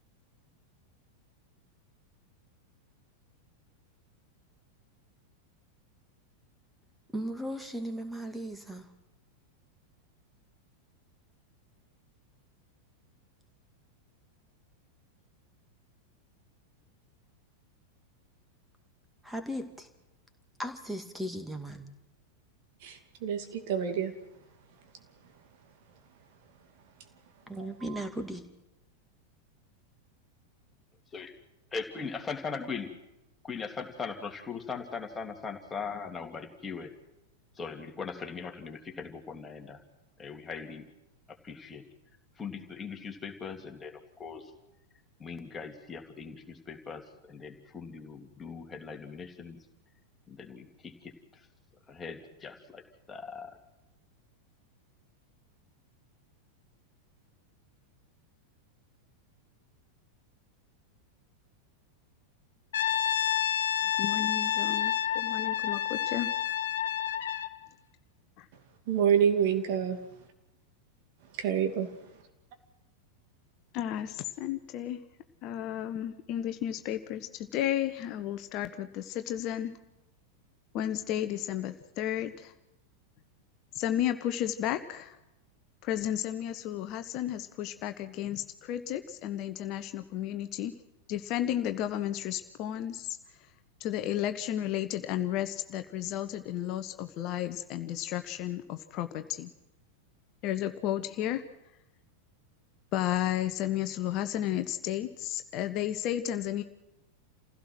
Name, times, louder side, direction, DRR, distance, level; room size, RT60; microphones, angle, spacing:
voice 1, 7.1-8.9 19.2-19.9 20.6-21.9 27.5-28.4, equal, 5° right, 7 dB, 2.4 m, -37 dB
voice 2, 22.8-24.1 68.9-70.0 71.4-71.9, right 8 dB, 50° right, 6 dB, 2.6 m, -27 dB
voice 3, 31.7-32.9 33.4-36.9 37.5-39.8 40.2-40.9 41.3-41.8 42.4-44.5 45.2-49.7 50.3-51.5 51.9-53.6, left 5 dB, 15° left, 4 dB, 2.6 m, -40 dB
Brass instrument, 62.7-67.6, left 11 dB, 60° left, 0.9 m, -29 dB
voice 4, 64.0-66.3 68.4-68.5 73.7-75.0 75.4-79.7 80.7-82.5 83.7-85.2 85.8-90.7 91.1-93.1 93.8-99.5 100.4-101.4 102.9-106.6, left 11 dB, 40° left, 9 dB, 1.1 m, -33 dB
28.5 x 16.5 x 6.2 m, 0.94 s
figure-of-eight pair, 90°, 0 cm